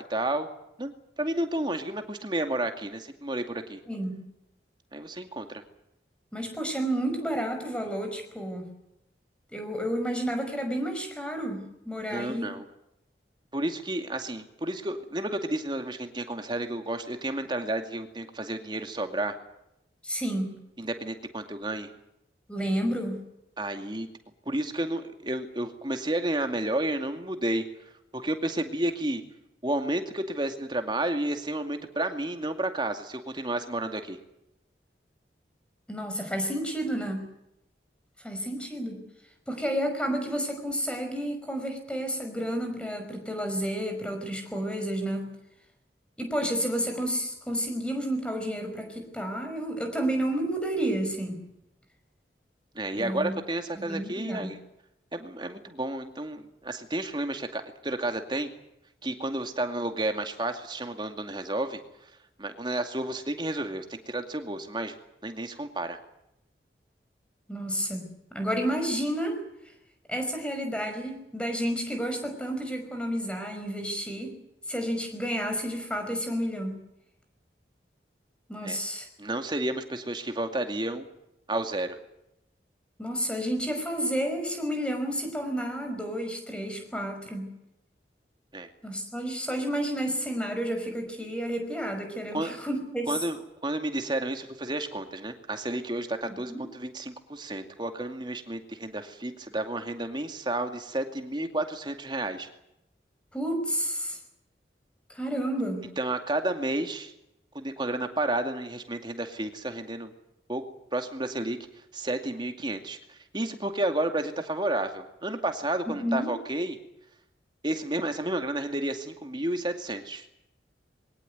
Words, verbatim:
e tal. Não, pra mim não tão longe, que eu me acostumei a morar aqui, né? Sempre morei por aqui. Sim. Aí você encontra. Mas, poxa, é muito barato o valor, tipo, eu, eu imaginava que era bem mais caro morar Não, aí. não. Por isso que, assim, por isso que eu. Lembra que eu te disse na outra vez que a gente tinha conversado que eu gosto, eu tenho a mentalidade que eu tenho que fazer o dinheiro sobrar, Sim, independente de quanto eu ganhe. lembro. Aí, tipo, por isso que eu, não, eu, eu comecei a ganhar melhor e eu não mudei. Porque eu percebia que o aumento que eu tivesse no trabalho ia ser um aumento para mim, não para casa, se eu continuasse morando aqui. Nossa, faz sentido, né? Faz sentido. Porque aí acaba que você consegue converter essa grana para o teu lazer, para outras coisas, né? E, poxa, se você cons conseguiu juntar o dinheiro para quitar, eu, eu também não me mudaria, assim. É, e agora que eu tenho essa casa Bem aqui, é, legal. é, é muito bom. Então, assim, tem os problemas que, a ca- que toda casa tem, que quando você está no aluguel é mais fácil, você chama o dono, o dono resolve. Mas quando é a sua, você tem que resolver, você tem que tirar do seu bolso, mas nem, nem se compara. Nossa, agora imagina essa realidade da gente que gosta tanto de economizar e investir, se a gente ganhasse de fato esse um milhão. É. Nossa, Não seríamos pessoas que voltariam ao zero. nossa, a gente ia fazer esse um milhão se tornar dois, três, quatro. É. Nossa, só de, só de imaginar esse cenário eu já fico aqui arrepiada, querendo que Quando, aconteça. quando, quando me disseram isso, eu fui fazer as contas, né? A Selic hoje está quatorze vírgula vinte e cinco por cento. Colocando no investimento de renda fixa, dava uma renda mensal de sete mil e quatrocentos reais. Putz, caramba. Então, a cada mês, com de- com a grana parada no investimento de renda fixa, rendendo pouco, próximo da Selic, sete mil e quinhentos. Isso porque agora o Brasil está favorável. Ano passado, quando estava Uhum. ok, esse mesmo, essa mesma grana renderia cinco mil e setecentos.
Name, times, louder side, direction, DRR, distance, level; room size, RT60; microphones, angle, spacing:
voice 1, 0.1-0.5 0.8-0.9 1.2-3.8 4.9-5.6 12.1-12.7 13.5-19.4 20.8-21.9 23.6-24.1 24.5-27.7 28.1-29.2 29.6-34.2 52.7-54.6 55.1-58.5 59.0-61.8 62.4-65.0 65.2-66.0 78.6-78.8 79.2-81.0 81.5-82.0 88.5-88.7 92.3-92.5 93.1-102.5 106.0-107.1 107.5-110.1 110.5-110.6 110.9-111.6 111.9-116.8 117.6-120.3, right 1 dB, 25° right, 6 dB, 2.3 m, -31 dB
voice 2, 3.9-4.2 6.3-8.7 9.5-12.5 20.0-20.6 22.5-23.2 35.9-37.3 38.2-39.0 39.5-45.3 46.2-51.4 52.9-53.3 53.9-54.6 67.5-69.4 70.1-74.4 74.7-76.8 78.5-79.1 83.0-87.5 88.8-93.2 96.5-96.6 103.3-104.2 105.1-105.9 115.9-116.3, equal, 5° left, 5 dB, 5.3 m, -31 dB
22.5 x 18.0 x 9.6 m, 0.84 s
head